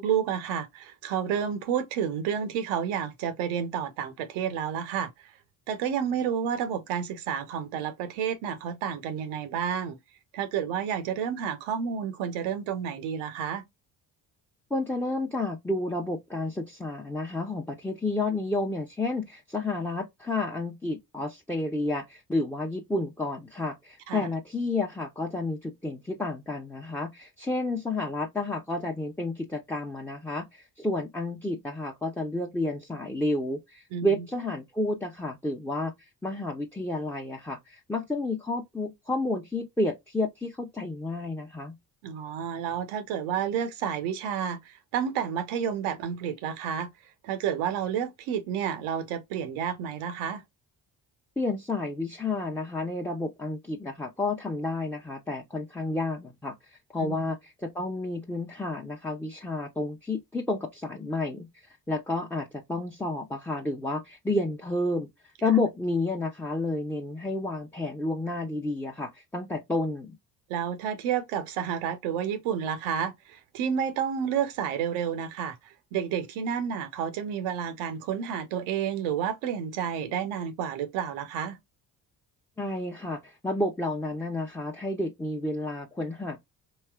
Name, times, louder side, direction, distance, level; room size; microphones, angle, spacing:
voice 1, 0.0-5.1 5.7-10.0 10.3-13.6 24.1-24.3 33.9-34.1 42.0-46.9 47.2-50.4 57.0-57.1 70.5-75.6 75.9-81.6, right 8 dB, 80° right, 0.8 m, -30 dB
voice 2, 14.7-41.8 51.4-56.5 56.9-65.1 65.4-70.1 82.6-86.4, left 2 dB, 5° left, 0.6 m, -31 dB
3.2 x 2.8 x 2.3 m
hypercardioid pair, 50°, 48 cm